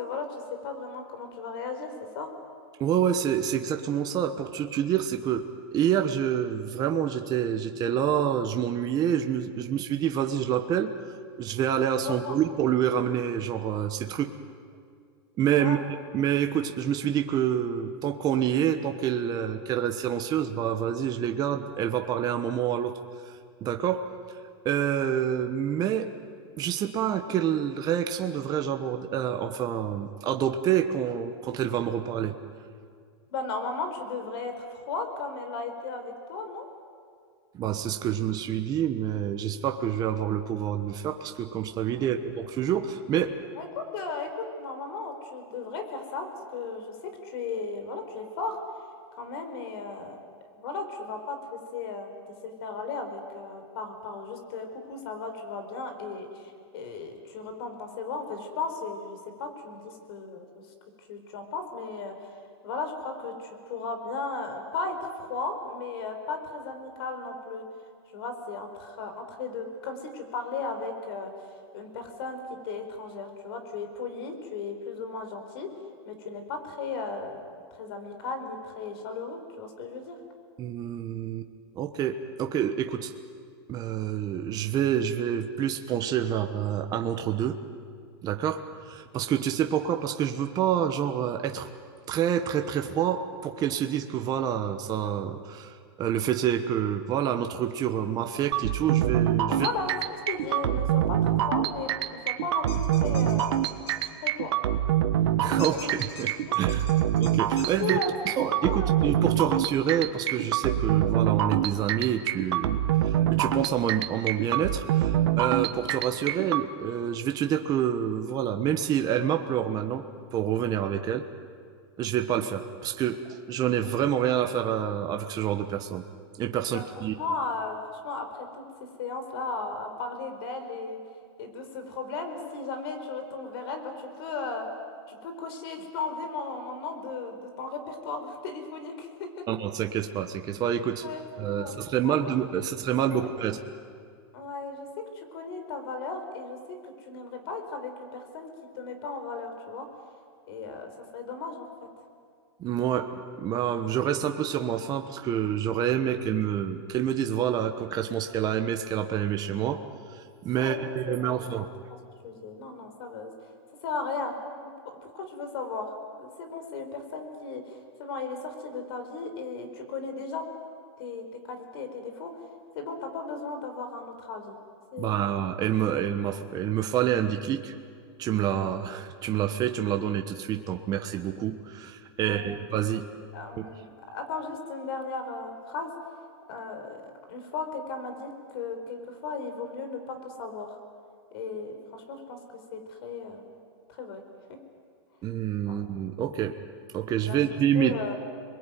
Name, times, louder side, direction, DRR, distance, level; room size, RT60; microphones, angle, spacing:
voice 1, 0.0-2.3 12.0-12.3 15.6-15.8 33.3-36.7 42.0-42.2 43.5-44.3 44.6-47.0 47.2-48.6 49.2-50.2 50.6-52.2 52.4-60.7 61.1-62.3 62.6-67.6 68.1-71.3 71.7-75.7 76.0-77.5 77.7-80.2 99.5-103.6 104.2-104.5 105.5-106.0 106.5-106.6 107.8-108.1 108.6-108.9 109.4-109.5 126.7-128.6 129.0-131.0 131.4-134.7 135.1-139.4 141.0-141.7 142.0-142.2 143.1-143.3 144.3-144.9 145.1-146.6 146.8-148.5 148.7-149.9 150.5-151.7 160.6-160.8 161.1-161.5 161.9-162.0 162.2-163.5 163.8-164.7 165.0-170.4 171.0-172.3 172.7-174.5 174.9-175.3 182.2-182.5 183.3-185.9 186.5-187.0 187.3-190.8 191.3-192.4 192.7-193.5 193.9-194.3 195.6-195.8 197.3-197.4 197.7-198.1, left 4 dB, 60° left, 7 dB, 4.5 m, -36 dB
voice 2, 2.8-5.4 5.7-10.9 11.4-14.3 15.4-15.8 16.1-23.0 23.2-23.3 23.6-24.0 24.6-26.1 26.6-32.3 37.5-43.4 80.6-81.5 81.7-83.1 83.7-87.6 88.2-91.7 92.1-99.7 105.4-106.9 107.2-108.0 108.4-120.0 120.3-121.3 122.0-126.0 126.4-127.1 139.5-141.0 141.4-143.6 152.6-153.1 153.4-159.8 160.1-161.7 175.0-177.7 178.2-183.0 183.6-183.7 195.2-196.6 196.9-198.1, right 10 dB, 25° right, 5 dB, 1.3 m, -27 dB
sound 1, 98.5-116.6, right 11 dB, 70° right, 1.4 m, -25 dB
sound 2, 102.7-104.1 105.6-107.7, left 4 dB, 80° left, 4.7 m, -44 dB
28.0 x 21.5 x 9.3 m, 2.1 s
supercardioid pair, 145°, 14 cm